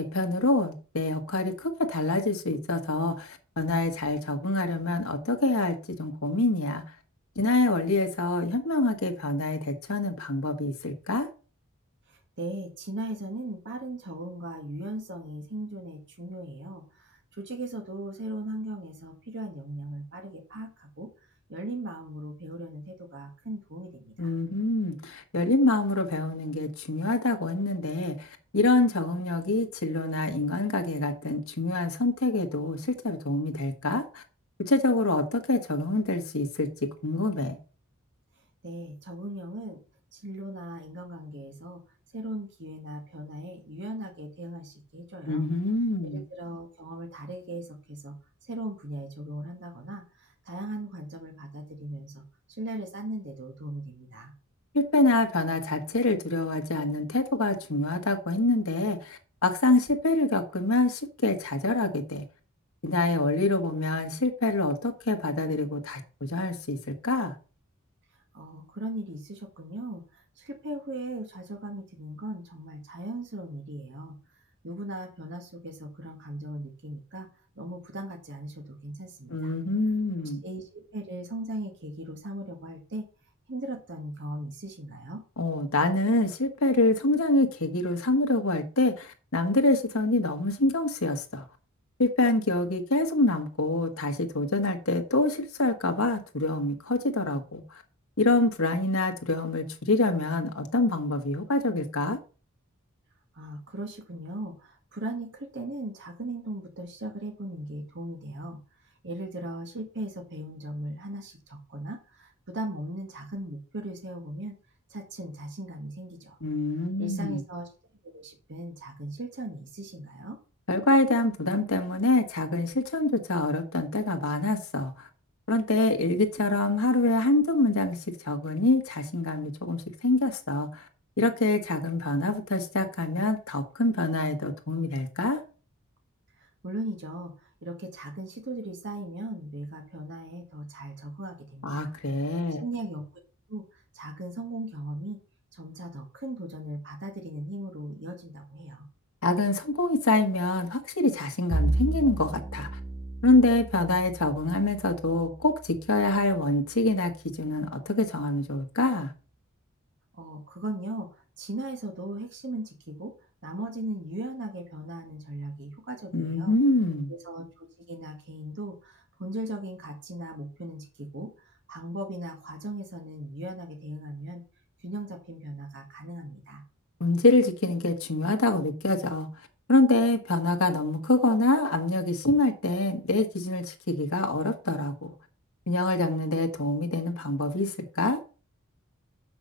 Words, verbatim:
개편으로 내 역할이 크게 달라질 수 있어서 변화에 잘 적응하려면 어떻게 해야 할지 좀 고민이야. 진화의 원리에서 현명하게 변화에 대처하는 방법이 있을까? 네, 진화에서는 빠른 적응과 유연성이 생존에 중요해요. 조직에서도 새로운 환경에서 필요한 역량을 빠르게 파악하고 열린 마음으로 배우려는 태도가 큰 도움이 됩니다. 음, 열린 마음으로 배우는 게 중요하다고 했는데, 이런 적응력이 진로나 인간관계 같은 중요한 선택에도 실제로 도움이 될까? 구체적으로 어떻게 적용될 수 있을지 궁금해. 네, 적응력은 진로나 인간관계에서 새로운 기회나 변화에 유연하게 대응할 수 있게 해줘요. 예를 음, 들어 경험을 다르게 해석해서 새로운 분야에 적용을 한다거나 다양한 관점을 받아들이면서 신뢰를 쌓는 데도 도움이 됩니다. 실패나 변화 자체를 두려워하지 않는 태도가 중요하다고 했는데, 막상 실패를 겪으면 쉽게 좌절하게 돼. 진화의 원리로 보면 실패를 어떻게 받아들이고 다시 도전할 수 있을까? 어, 그런 일이 있으셨군요. 실패 후에 좌절감이 드는 건 정말 자연스러운 일이에요. 누구나 변화 속에서 그런 감정을 느끼니까 너무 부담 갖지 않으셔도 괜찮습니다. 혹시 음. 이 실패를 성장의 계기로 삼으려고 할 때 힘들었던 경험이 있으신가요? 어, 나는 실패를 성장의 계기로 삼으려고 할 때 남들의 시선이 너무 신경 쓰였어. 실패한 기억이 계속 남고 다시 도전할 때 또 실수할까 봐 두려움이 커지더라고. 이런 불안이나 두려움을 줄이려면 어떤 방법이 효과적일까? 아, 그러시군요. 불안이 클 때는 작은 행동부터 시작을 해보는 게 도움이 돼요. 예를 들어 실패에서 배운 점을 하나씩 적거나 부담 없는 작은 목표를 세워보면 차츰 자신감이 생기죠. 음, 일상에서 시도해보고 싶은 작은 실천이 있으신가요? 결과에 대한 부담 때문에 작은 실천조차 어렵던 때가 많았어. 그런데 일기처럼 하루에 한두 문장씩 적으니 자신감이 조금씩 생겼어. 이렇게 작은 변화부터 시작하면 더 큰 변화에도 도움이 될까? 물론이죠. 이렇게 작은 시도들이 쌓이면 뇌가 변화에 더 잘 적응하게 아, 됩니다. 그래. 심리학 연구에도 작은 성공 경험이 점차 더 큰 도전을 받아들이는 힘으로 이어진다고 해요. 작은 성공이 쌓이면 확실히 자신감이 생기는 것 같아. 그런데 변화에 적응하면서도 꼭 지켜야 할 원칙이나 기준은 어떻게 정하면 좋을까? 어, 그건요, 진화에서도 핵심은 지키고 나머지는 유연하게 변화하는 전략이 효과적이에요. 음, 그래서 조직이나 개인도 본질적인 가치나 목표는 지키고 방법이나 과정에서는 유연하게 대응하면 균형 잡힌 변화가 가능합니다. 본질을 지키는 게 중요하다고 느껴져. 그런데 변화가 너무 크거나 압력이 심할 때 내 기준을 지키기가 어렵더라고. 균형을 잡는 데 도움이 되는 방법이 있을까?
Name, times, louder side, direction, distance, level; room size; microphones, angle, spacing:
voice 1, 0.0-6.8 7.3-11.3 24.2-34.2 34.6-37.6 45.3-46.2 54.7-62.2 62.8-67.3 79.3-80.4 85.4-91.4 92.0-97.6 98.2-102.2 116.4-117.4 120.7-125.1 125.5-128.0 128.2-130.9 131.2-135.4 141.6-142.6 149.2-152.7 153.2-159.1 166.1-167.1 177.0-179.3 179.7-185.1 185.7-188.2, left 2 dB, 75° left, 1.5 m, -26 dB
voice 2, 12.1-21.1 21.5-24.4 38.6-39.8 40.1-41.8 42.1-45.5 46.0-48.2 48.5-52.2 52.6-54.3 68.3-70.0 70.4-74.2 74.6-77.3 77.6-79.5 80.4-83.1 83.5-85.2 103.3-108.6 109.0-114.5 114.9-116.4 117.0-117.7 118.0-120.4 136.6-137.3 137.6-141.9 142.6-143.0 143.5-143.6 143.9-145.2 145.5-148.9 160.1-163.1 163.4-166.6 167.1-174.4 174.8-176.6, right 1 dB, 55° right, 1.8 m, -38 dB
Bowed string instrument, 151.5-156.1, right 2 dB, 15° right, 0.4 m, -32 dB
6.4 x 6.0 x 6.8 m
head